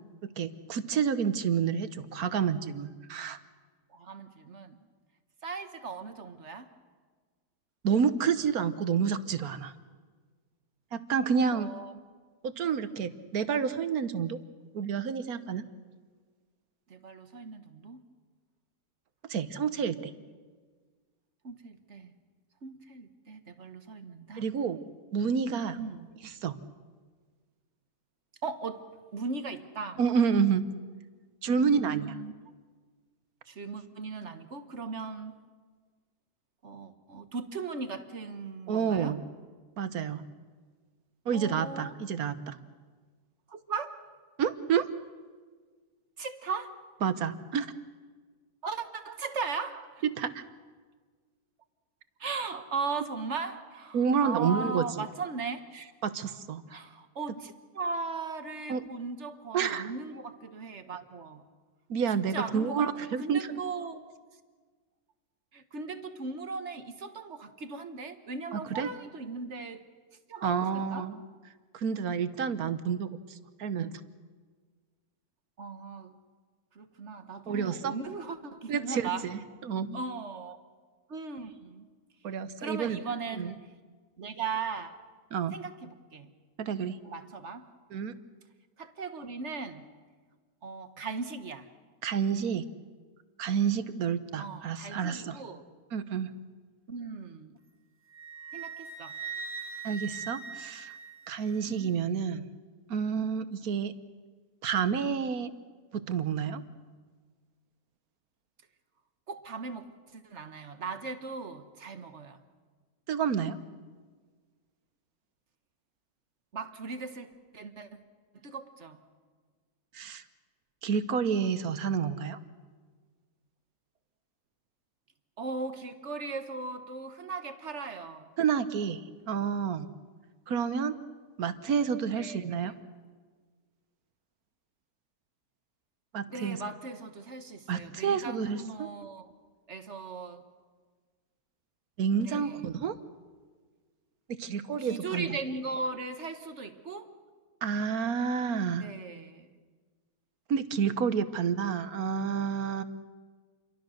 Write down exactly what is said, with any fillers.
이렇게 구체적인 질문을 해줘. 과감한 질문. 과감한 질문. 사이즈가 어느 정도야? 너무 크지도 않고 너무 작지도 않아. 약간 그냥 어, 어, 좀 이렇게 네 발로 서 있는 정도? 우리가 흔히 생각하는? 네 발로 서 있는 정도? 성체, 성체일 때. 성체일 때, 성체일 때 네 발로 서 있는다. 그리고 무늬가 음. 있어. 어, 어, 무늬가 있다. 응, 응, 응. 줄무늬는 아니야. 줄무늬는 아니고 그러면 어, 어, 도트 무늬 같은 건가요? 어, 맞아요. 어, 이제 어... 나왔다. 이제 나왔다. 치타? 응? 응? 치타? 맞아. 어, 치타야? 치타. 아, 정말? 동물원에 아, 없는 거지. 맞췄네. 맞췄어. 어, 치타를 어. 본 적 거의 없는 것 같기도 해. 맞아. 미안, 내가 동물원에 근데 또 근데 또 동물원에 있었던 것 같기도 한데 왜냐면 아, 그래? 호랑이도 있는데 치타가 아, 없을까? 근데 나 일단 난 본 적 없어. 살면서. 아, 그렇구나. 나도 어려웠어? 없는 것 같긴 그치, 하다. 그치. 어. 어. 음. 어려웠어. 그러면 이번엔, 이번엔 음. 내가 어. 생각해볼게. 그래, 그래. 맞춰봐. 응. 카테고리는 어, 간식이야. 간식. 간식 넓다. 어, 알았어, 알았어. 응, 응. 음, 생각했어. 알겠어. 간식이면은 음, 이게 밤에 보통 먹나요? 꼭 밤에 먹지는 않아요. 낮에도 잘 먹어요. 뜨겁나요? 막 조리됐을 때는 뜨겁죠. 길거리에서 사는 건가요? 어, 길거리에서도 흔하게 팔아요. 흔하게. 어, 그러면 마트에서도 살 수 네. 있나요? 네, 마트에서. 마트에서도 살 수 있어요. 마트에서도 살 수? 냉장고에서 냉장 네. 코너? 근데 길거리에도 기조리 된 거를 살 수도 있고 아. 네. 근데 길거리에 판다. 아.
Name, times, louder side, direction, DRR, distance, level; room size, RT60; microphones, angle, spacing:
voice 1, 0.4-3.4 7.8-9.7 10.9-11.7 12.4-14.4 14.7-15.7 19.3-20.1 24.3-24.8 25.1-25.8 26.4-26.5 30.0-30.6 31.4-32.1 38.7-39.2 39.8-40.2 41.3-42.6 44.4-44.9 47.0-47.7 50.2-50.4 53.9-55.0 56.0-56.6 58.7-58.8 59.5-59.9 61.9-63.5 68.5-68.9 70.4-71.2 71.7-74.0 77.5-77.9 78.7-80.0 82.2-83.0 83.4-83.5 85.3-85.5 86.6-87.0 87.9-88.1 92.0-92.6 93.4-95.4 95.9-96.3 99.8-100.9 101.3-102.5 102.9-103.9 104.6-105.5 105.9-106.6 113.1-113.6 119.9-120.2 120.8-122.4 128.4-129.0 129.3-129.9 130.5-130.9 131.4-132.7 136.1-136.6 137.7-138.9 142.0-143.0 144.4-145.4 147.6-148.9 150.5-152.8, right 7 dB, 70° right, 12 dB, 1.5 m, -29 dB
voice 2, 3.9-4.8 5.4-6.7 11.5-11.9 16.9-18.0 20.1-20.2 21.4-22.2 22.6-24.5 25.8-26.1 28.4-28.8 29.1-30.0 31.5-32.3 33.4-35.4 36.6-39.2 41.3-42.0 43.5-44.0 46.2-46.8 48.6-50.0 52.2-55.9 56.7-61.4 62.1-64.0 65.5-69.8 70.3-71.1 75.6-76.2 76.7-79.3 79.9-80.6 81.1-81.9 82.6-83.7 84.2-85.0 85.5-86.3 87.0-87.7 88.8-89.9 90.6-91.7 94.4-95.6 96.9-97.6 98.5-99.2 101.6-101.9 109.3-112.4 116.5-117.9 118.4-119.0 125.4-128.3 132.1-132.9 136.3-139.3 139.7-140.4 142.2-142.7 144.8-147.1 148.7-149.5, right 4 dB, 45° right, 9 dB, 1.6 m, -38 dB
Wind instrument woodwind instrument, 98.1-101.6, right 6 dB, 10° right, 2.0 m, -41 dB
29.0 x 23.5 x 6.5 m, 1.5 s
omnidirectional pair, 1.7 m